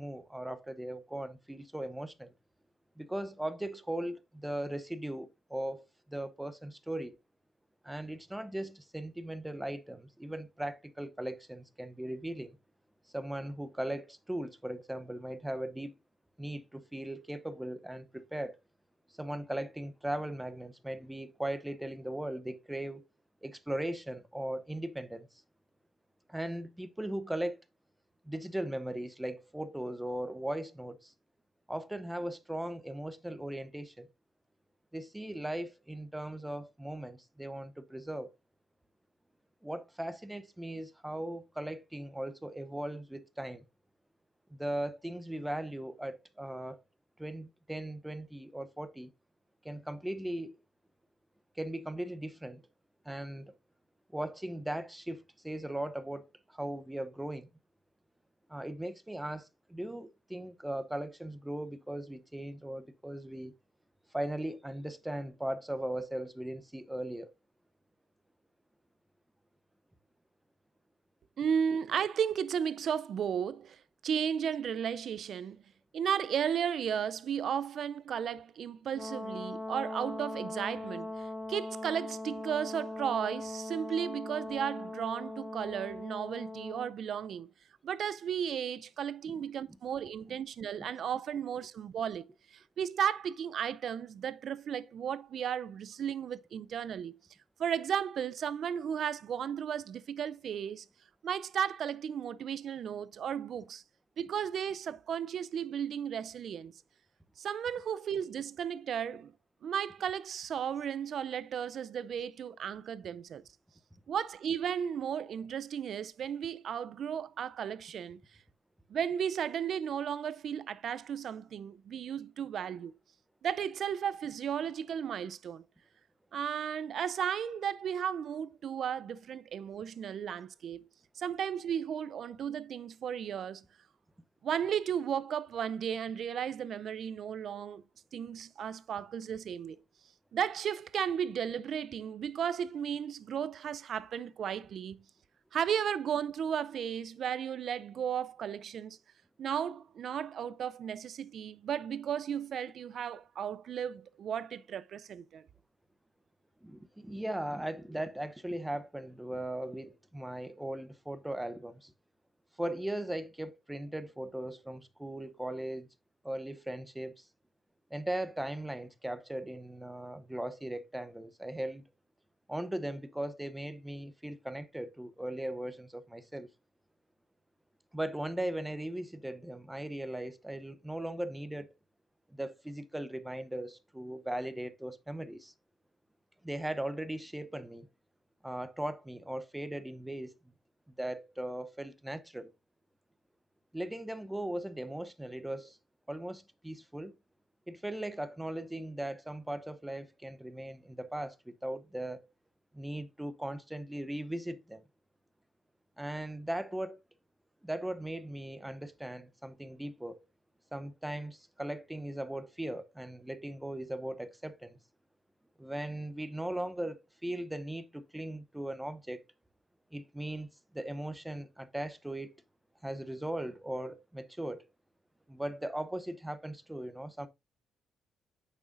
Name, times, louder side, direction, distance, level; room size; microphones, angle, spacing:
voice 1, 0.0-2.3 3.0-7.2 7.8-12.6 13.1-16.0 16.4-18.6 19.2-23.0 23.4-25.3 26.3-27.6 28.2-31.1 31.7-34.1 34.9-38.3 39.6-43.6 44.5-46.8 47.2-49.1 49.6-50.6 51.6-52.6 53.0-53.5 54.1-57.5 58.5-63.5 64.1-67.3 89.3-89.4 89.7-89.8 156.6-161.9 162.6-165.9 166.2-167.3 167.9-171.8 172.5-176.5 177.9-181.7 182.3-185.5 186.4-187.9 188.4-190.4 191.0-192.5 193.7-195.8 196.1-197.1 197.7-202.3 202.7-204.8 206.0-207.0 207.6-210.2 210.7-214.8 215.6-219.2 219.9-220.5 220.7-222.3 222.8-224.7 225.3-227.3, right 1 dB, 5° right, 0.8 m, -38 dB
voice 2, 71.4-75.6 75.9-87.5 87.8-92.2 92.5-97.1 97.6-100.8 101.2-103.8 104.2-106.8 107.4-109.3 109.6-113.4 114.1-118.2 118.9-122.9 123.4-125.6 126.3-130.8 131.2-133.6 134.4-137.8 138.1-139.8 140.3-145.0 145.5-149.0 149.4-155.5, right 8 dB, 60° right, 0.5 m, -34 dB
Brass instrument, 78.9-86.9, left 2 dB, 10° left, 1.5 m, -40 dB
8.8 x 6.2 x 2.6 m
cardioid pair, 90°, 0 cm